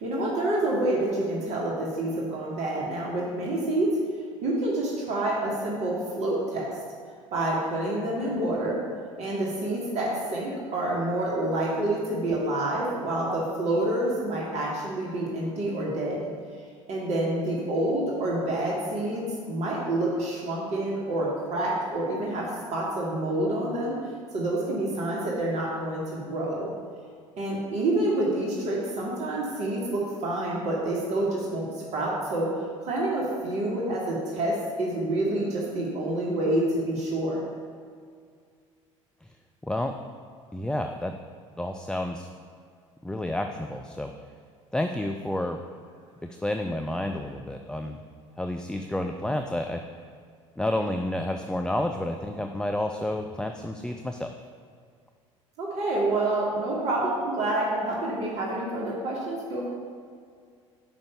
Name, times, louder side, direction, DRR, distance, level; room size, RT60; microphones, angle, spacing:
voice 1, 0.0-3.9 4.4-6.8 7.3-8.8 9.2-16.3 16.9-23.9 24.3-26.7 27.4-32.5 32.8-37.4 55.6-59.7, right 1 dB, 45° right, -4 dB, 1.6 m, -28 dB
voice 2, 39.6-39.9 40.5-41.1 41.6-42.3 43.0-44.1 44.7-45.6 46.4-48.0 48.4-49.8 50.6-54.3, left 1 dB, 5° left, 4 dB, 0.4 m, -30 dB
6.2 x 5.1 x 6.9 m, 2.1 s
figure-of-eight pair, 60°, 17 cm